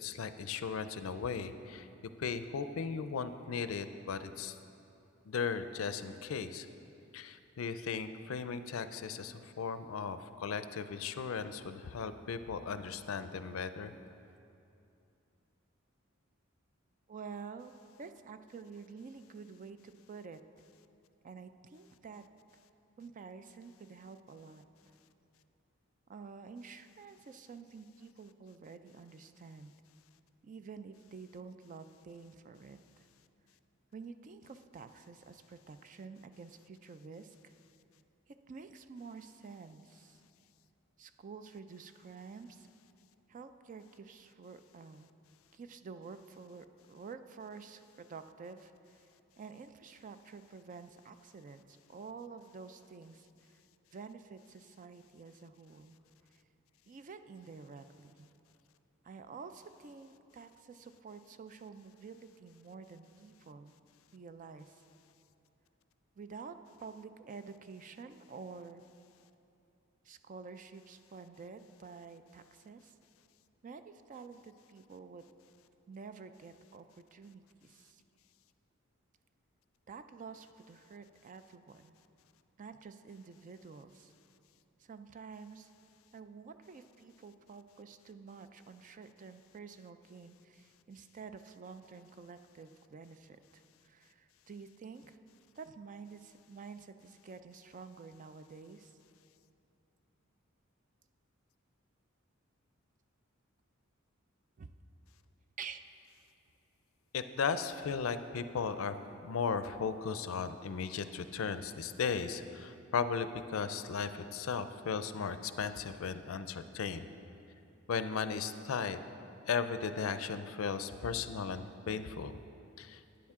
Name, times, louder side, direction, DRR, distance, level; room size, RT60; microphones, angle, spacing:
voice 1, 0.0-1.9 2.2-4.5 5.3-6.7 7.1-13.9 107.1-109.0 109.2-117.0 117.9-119.0 119.5-122.4 122.8-123.0, left 6 dB, 80° left, 11 dB, 0.4 m, -36 dB
voice 2, 17.1-20.4 21.2-22.2 23.0-24.7 26.1-29.7 30.4-32.8 33.9-37.5 38.3-40.2 41.0-42.7 43.3-45.1 45.5-49.0 49.4-53.3 53.9-56.0 56.9-58.3 59.0-63.7 64.1-64.8 66.2-68.8 70.0-73.0 73.6-75.3 75.9-78.0 79.9-81.9 82.6-84.1 84.8-85.7 86.1-95.2 95.6-98.9 104.6-104.7 105.6-105.8, right 5 dB, 40° right, 10 dB, 0.4 m, -49 dB
11.5 x 9.3 x 3.6 m, 2.8 s
head